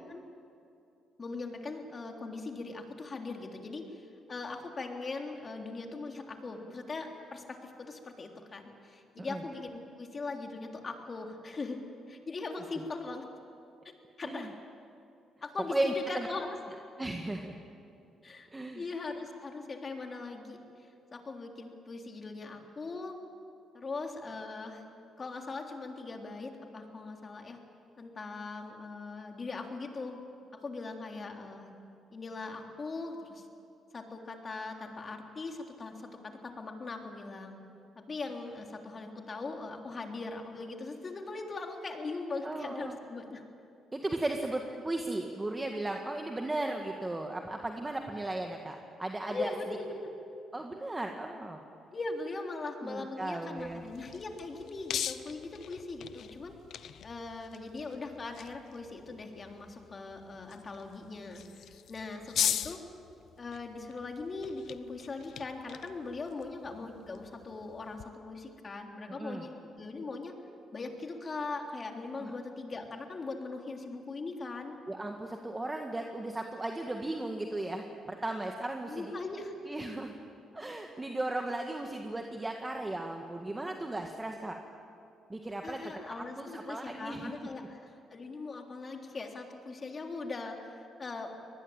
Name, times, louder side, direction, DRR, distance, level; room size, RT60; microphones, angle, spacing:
voice 1, 1.2-11.8 12.1-13.2 13.8-14.5 15.4-16.6 18.2-18.5 18.7-20.6 21.1-23.2 23.7-24.8 25.2-27.6 28.0-30.2 30.6-31.7 32.1-33.5 33.9-37.6 37.9-43.4 44.7-44.8 49.3-50.1 51.9-56.5 57.0-62.8 63.4-70.3 70.7-74.8 78.9-79.5 85.6-91.5, left 3 dB, 35° left, 3 dB, 3.4 m, -40 dB
voice 2, 15.7-16.3 17.0-17.6 18.5-18.8 42.4-43.0 43.9-49.5 50.5-51.6 52.8-53.8 69.1-69.4 72.2-72.3 74.9-79.1 79.7-80.1 80.5-84.6 85.3-87.3, right 2 dB, 15° right, 3 dB, 1.8 m, -36 dB
sound 1, 53.6-68.1, left 9 dB, 70° left, 0.9 m, -41 dB
24.5 x 20.0 x 8.9 m, 2.6 s
cardioid pair, 90°, 0 cm